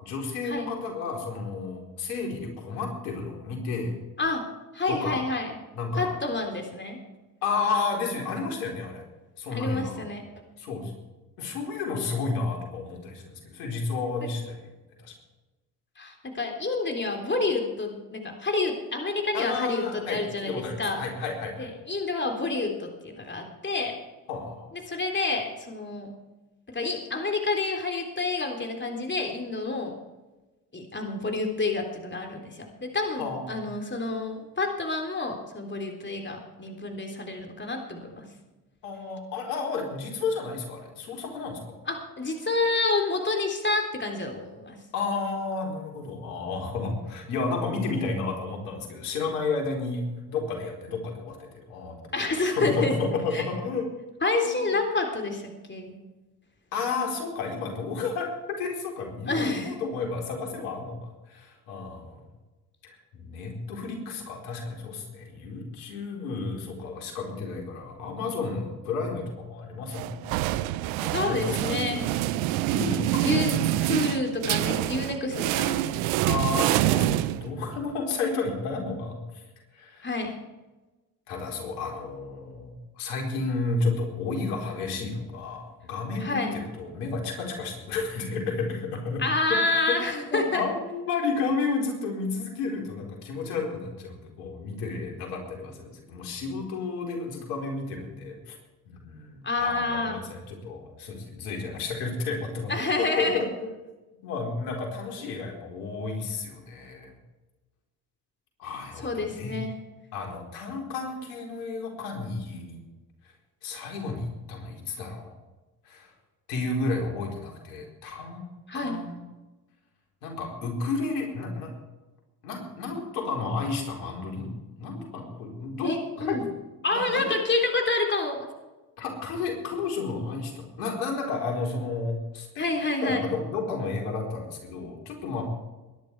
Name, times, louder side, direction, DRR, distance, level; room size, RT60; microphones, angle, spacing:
voice 1, 0.0-3.9 4.9-5.3 5.7-6.2 7.4-9.1 9.4-10.0 10.6-10.9 11.4-14.7 15.0-15.1 19.3-21.7 24.3-24.7 33.2-33.7 38.8-41.8 44.9-52.0 52.4-53.9 54.4-54.6 56.7-62.2 62.8-70.4 71.0-72.3 72.7-73.7 76.3-79.4 79.7-80.1 81.3-89.2 90.3-98.6 98.9-102.7 103.0-103.7 104.2-107.1 108.6-109.6 110.1-112.8 113.6-115.4 115.8-116.1 116.5-118.5 118.7-119.2 120.2-121.7 122.4-124.5 124.8-125.9 126.2-126.5 126.9-127.3 129.0-135.4, left 4 dB, 85° left, 1 dB, 4.4 m, -32 dB
voice 2, 4.7-5.5 6.0-7.0 9.5-10.2 16.0-21.0 21.6-24.0 24.9-26.1 26.7-29.9 30.7-38.3 41.9-44.8 52.1-52.9 53.3-53.4 54.2-55.9 59.3-59.8 71.1-72.0 73.2-73.6 73.8-75.8 80.0-80.4 86.2-86.5 89.2-90.6 99.4-100.2 102.7-103.4 109.0-109.7 118.7-119.0 125.8-126.5 126.8-128.5 132.6-133.3, left 3 dB, 25° left, 3 dB, 3.6 m, -28 dB
sound 1, 69.9-77.9, right 14 dB, 80° right, 0.9 m, -26 dB
22.0 x 10.5 x 4.7 m, 1.1 s
hypercardioid pair, 60°, 47 cm